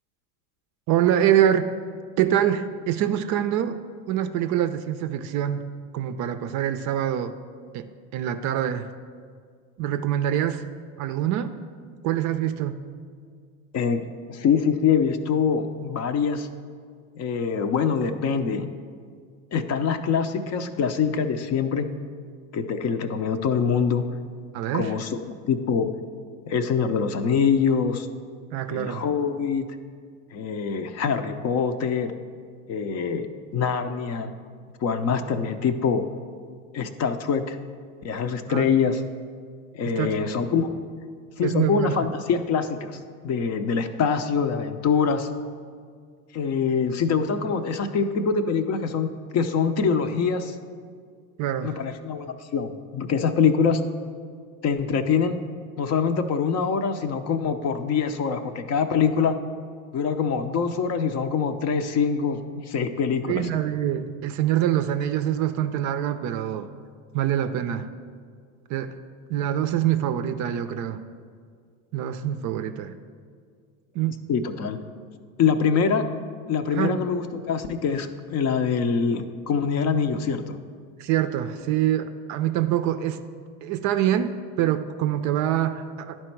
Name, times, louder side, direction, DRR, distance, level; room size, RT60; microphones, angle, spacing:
voice 1, 0.9-1.7 2.2-3.8 4.1-5.6 5.9-7.3 7.7-8.9 9.8-10.6 11.0-11.5 12.0-12.8 24.5-24.9 28.5-29.0 38.5-38.7 39.9-40.2 41.4-42.0 51.4-51.8 63.2-66.7 67.1-67.9 68.7-69.0 69.3-71.0 71.9-72.9 73.9-74.2 76.7-77.0 81.0-83.2 83.6-86.2, right 11 dB, 45° right, 10 dB, 0.5 m, -25 dB
voice 2, 13.7-16.5 17.2-18.7 19.5-21.9 22.5-24.0 24.7-25.9 26.5-28.1 28.7-29.7 30.3-32.1 32.7-33.3 33.5-34.3 34.8-36.0 36.7-37.6 38.0-39.0 39.7-40.7 41.4-45.3 46.3-50.6 51.6-53.8 54.6-55.4 55.8-59.4 59.9-63.4 74.3-74.8 75.4-76.1 76.5-80.6, left 6 dB, 35° left, 9 dB, 0.6 m, -24 dB
11.0 x 4.4 x 4.5 m, 2.1 s
hypercardioid pair, 85°, 42 cm